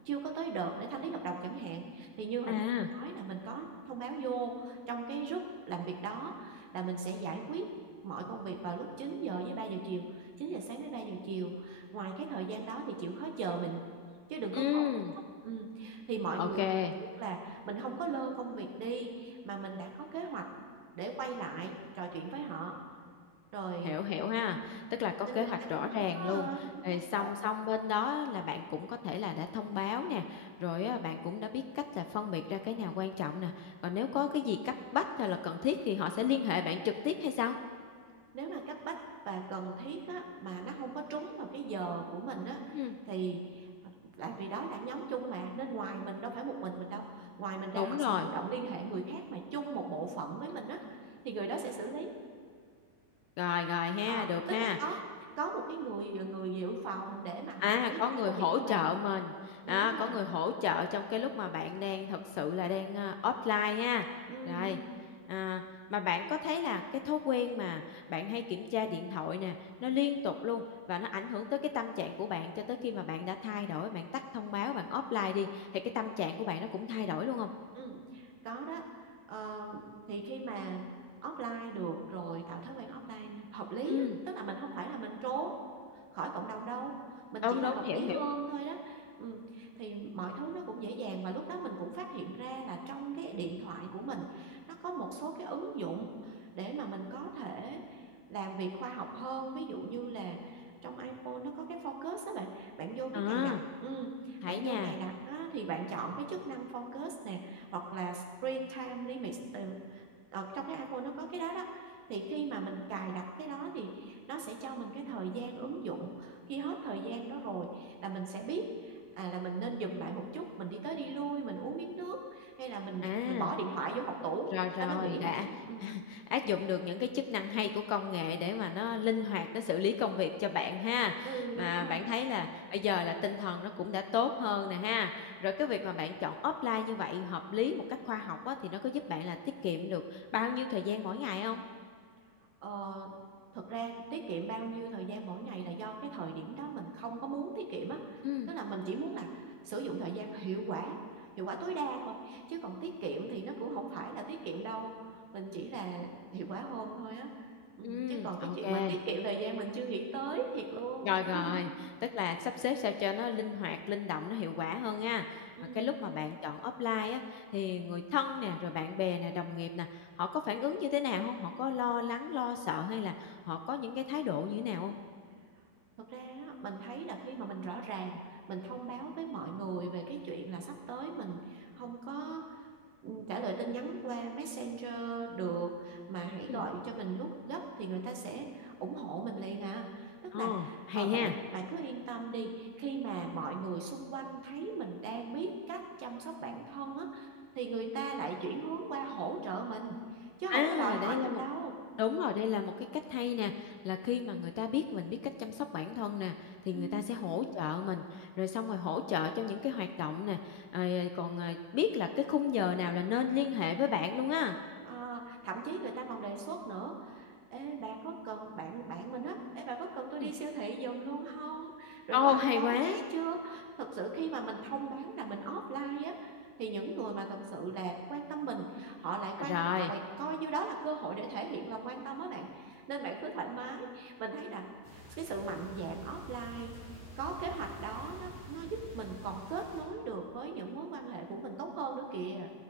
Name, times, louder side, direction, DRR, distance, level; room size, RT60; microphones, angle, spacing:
voice 1, 0.1-2.6 2.9-7.7 8.0-13.8 14.3-14.9 15.4-16.7 17.2-20.5 21.0-22.8 23.5-24.0 24.5-24.7 25.2-25.5 25.8-27.3 38.3-39.0 39.3-42.8 43.1-51.0 51.2-52.1 54.1-55.0 55.4-58.8 59.6-60.2 64.3-64.8 77.7-78.8 79.3-85.8 86.1-98.0 98.3-103.5 103.8-110.1 110.3-124.5 124.8-125.4 125.7-126.0 131.2-132.2 142.6-143.2 143.5-161.6 165.6-166.0 176.0-182.7 183.0-201.7 206.7-207.0 214.9-236.7 237.2-242.5, right 4 dB, 85° right, 3 dB, 3.1 m, -39 dB
voice 2, 2.5-2.9 14.5-15.1 16.4-16.9 23.8-26.5 26.8-37.6 42.7-43.0 47.8-48.3 53.4-54.8 57.6-64.1 64.5-64.8 65.3-65.6 65.9-69.6 69.8-70.6 70.9-75.7 76.0-77.5 83.9-84.2 87.4-88.3 103.1-103.6 104.4-104.9 123.0-123.5 124.5-125.5 125.8-139.4 139.6-141.6 148.2-148.5 157.8-159.0 161.0-161.7 162.1-174.9 186.5-186.6 190.3-191.3 200.5-201.4 202.0-214.6 220.2-220.3 222.1-223.0 229.4-229.9, left 9 dB, 80° left, 8 dB, 2.1 m, -33 dB
sound 1, 234.8-239.8, equal, 55° left, 6.5 m, -48 dB
16.5 x 14.0 x 5.0 m, 2.1 s
omnidirectional pair, 4.1 m